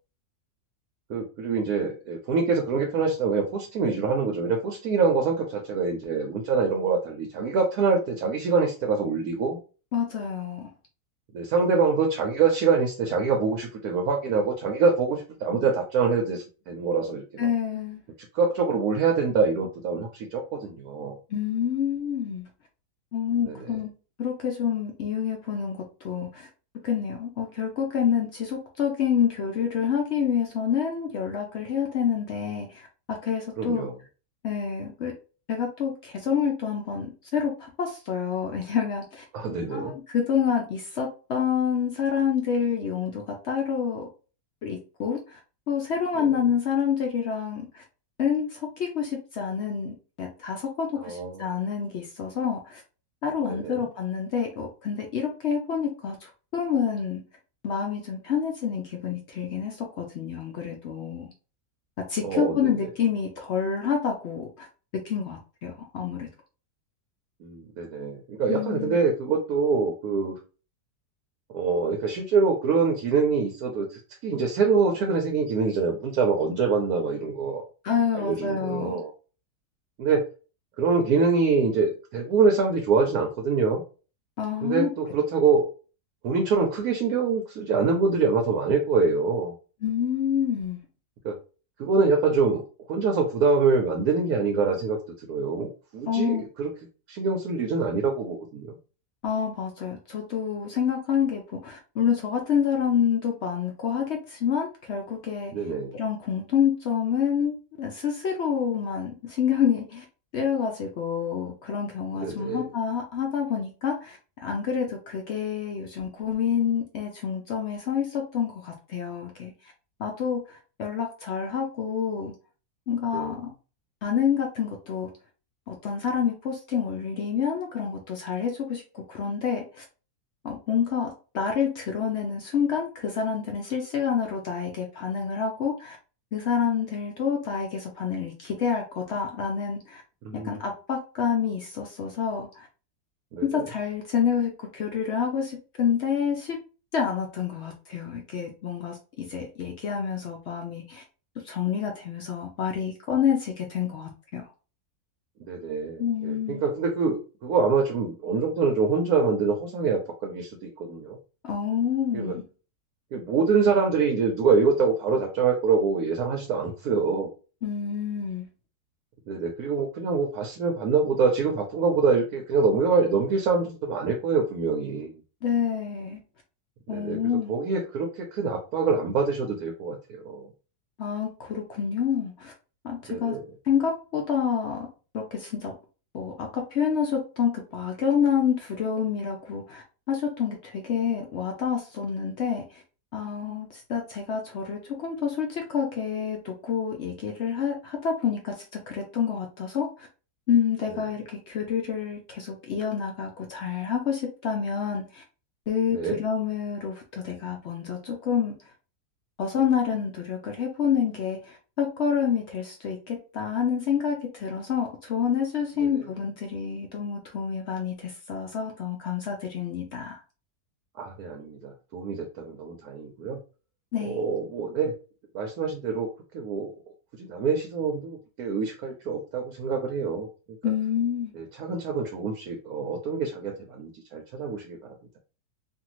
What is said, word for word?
그 그리고 인제 예 본인께서 그런 게 편하시다면 그냥 포스팅 위주로 하는 거죠. 왜냐면 포스팅이라는 거 성격 자체가 인제 문자나 이런 거와 달리 자기가 편할 때 자기 시간 있을 때 가서 올리고 맞아요. 네 상대방도 자기가 시간 있을 때 자기가 보고 싶을 때 그걸 확인하고 자기가 보고 싶을 때 아무 데나 답장을 해도 돼서 되는 거라서 이렇게 막 예. 뭐 '즉각적으로 뭘 해야 된다.' 이런 부담은 확실히 적거든요. 음. 어 네네. 그 그렇게 좀 이용해 보는 것도 좋겠네요. 어 결국에는 지속적인 교류를 하기 위해서는 연락을 해야 되는데 아 그래서 또 그럼요. 네 그 제가 또 계정을 또 한 번 새로 파 봤어요. 왜냐면 아 아 네네. 그동안 있었던 사람들 용도가 따로 있고 또 새로 네네. 만나는 사람들이랑은 섞이고 싶지 않은 네 다 섞어 두고 싶지 어. 않은 게 있어서 따로 만들어 네네. 봤는데 어 근데 이렇게 해 보니까 조금은 마음이 좀 편해지는 기분이 들긴 했었거든요 안 그래도. 그러니까 어 지켜보는 네네. 느낌이 덜하다고 느낀 것 같아요 아무래도. 음 네네. 그러니까 약간 음. 근데 그것도 그 어 그러니까 실제로 그런 기능이 있어도 특 특히 인제 새로 최근에 생긴 기능이잖아요. 문자 막 "언제 만나?" 막 이런 거 아 알려주는 맞아요. 거요. 근데 그런 기능이 인제 대부분의 사람들이 좋아하진 않거든요. 아 근데 또 네. 그렇다고 본인처럼 크게 신경 쓰지 않는 분들이 아마 더 많을 거예요. 음. 그러니까 그거는 약간 좀 '혼자서 부담을 만드는 게 아닌가.'라는 생각도 들어요. 어. 굳이 그렇게 신경 쓸 일은 아니라고 보거든요. 아 맞아요. 저도 생각하는 게 뭐 물론 저 같은 사람도 많고 하겠지만 결국에 네네. 이런 공통점은 아 스스로만 신경이 쓰여 가지고 그런 경우가 좀 네네. 하다 하다 보니까 안 그래도 그게 요즘 고민의 중점에 서 있었던 것 같아요. 이게 나도 연락 잘하고 네. 뭔가 반응 같은 것도 어떤 사람이 포스팅 올리면 그런 것도 잘 해 주고 싶고 그런데 어 뭔가 나를 드러내는 순간 그 사람들은 실시간으로 나에게 반응을 하고 '그 사람들도 나에게서 반응을 기대할 거다.'라는 약간 음. 압박감이 있었어서 진짜 네네. 잘 지내고 싶고 교류를 하고 싶은데 쉽지 않았던 것 같아요. 이게 뭔가 이제 얘기하면서 마음이 또 정리가 되면서 말이 꺼내지게 된 것 같아요. 네네. 예 음. 그러니까 근데 그 그거 아마 좀 어느 정도는 좀 혼자 만드는 허상의 압박감일 수도 있거든요. 그러니까 어. 그 모든 사람들이 이제 누가 읽었다고 바로 답장할 거라고 예상하지도 않고요. 음. 네네. 그리고 뭐 그냥 뭐 '봤으면 봤나 보다. 지금 바쁜가 보다.' 이렇게 그냥 넘어갈 넘길 사람들도 많을 거예요 분명히. 네. 네네. 그래서 어. 거기에 그렇게 큰 압박을 안 받으셔도 될 것 같아요. 아 그렇군요. 아 제가 네네. 생각보다 그렇게 진짜 뭐 아까 표현하셨던 그 막연한 두려움이라고 하셨던 게 되게 와 닿았었는데 아 진짜 제가 저를 쪼금 더 솔직하게 놓고 얘기를 하 하다 보니까 진짜 그랬던 것 같아서 음 내가 네. 이렇게 교류를 계속 이어나가고 잘하고 싶다면 그 네. 두려움으로부터 내가 먼저 쪼끔 벗어나려는 노력을 해 보는 게 '첫걸음이 될 수도 있겠다.' 하는 생각이 들어서 조언해 주신 네네. 부분들이 너무 도움이 많이 됐어서 너무 감사드립니다. 아 네 아닙니다. 도움이 됐다면 너무 다행이고요. 네. 어 뭐 네 말씀하신 대로 그렇게 뭐 굳이 남의 시선도 그렇게 의식할 필요 없다고 생각을 해요. 그러니까 음. 네 차근차근 조금씩 어 어떤 게 자기한테 맞는지 잘 찾아보시길 바랍니다.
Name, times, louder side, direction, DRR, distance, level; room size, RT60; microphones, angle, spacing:
voice 1, 1.1-9.6 11.3-17.5 18.3-21.2 23.4-23.7 33.6-33.9 39.3-39.9 46.1-46.3 51.0-51.5 53.5-53.8 62.2-62.7 67.4-70.4 71.5-77.6 78.1-79.1 80.0-80.3 80.8-83.8 84.6-85.7 86.2-89.5 91.2-91.4 91.8-92.6 92.9-96.7 97.1-98.8 105.5-106.0 112.2-112.7 123.1-123.4 140.2-140.6 143.3-143.6 155.5-161.2 162.1-162.3 163.1-167.3 169.3-175.1 176.9-177.2 177.5-180.5 183.1-183.4 205.9-206.2 221.0-223.4 224.0-224.9 225.3-226.1 226.3-226.7 227.2-230.3 231.3-235.2, right 4 dB, 75° right, 3 dB, 1.0 m, -25 dB
voice 2, 9.9-10.7 17.4-18.0 21.3-22.4 23.1-23.9 24.2-26.5 26.8-33.9 34.4-35.1 35.5-39.2 39.7-44.1 44.6-45.4 45.7-47.8 48.2-52.8 53.2-57.2 57.6-61.3 62.1-64.7 64.9-66.3 68.5-69.0 77.8-79.0 84.4-84.9 89.8-90.8 96.1-96.4 99.2-105.5 105.9-110.0 110.3-119.5 120.0-122.3 122.9-123.5 124.0-125.1 125.7-129.8 130.4-136.0 136.3-140.0 140.3-142.7 143.5-146.6 146.9-151.0 151.4-154.5 156.0-156.6 161.4-162.4 167.6-168.5 175.4-176.2 176.9-177.5 181.0-182.5 182.8-183.4 183.7-184.9 185.1-185.7 186.1-192.8 193.1-200.1 200.5-205.2 205.7-208.6 209.4-220.2 223.9-224.2 230.6-231.3, left 7 dB, 80° left, 2 dB, 0.6 m, -28 dB
2.6 x 2.5 x 2.9 m, 0.35 s
omnidirectional pair, 1.7 m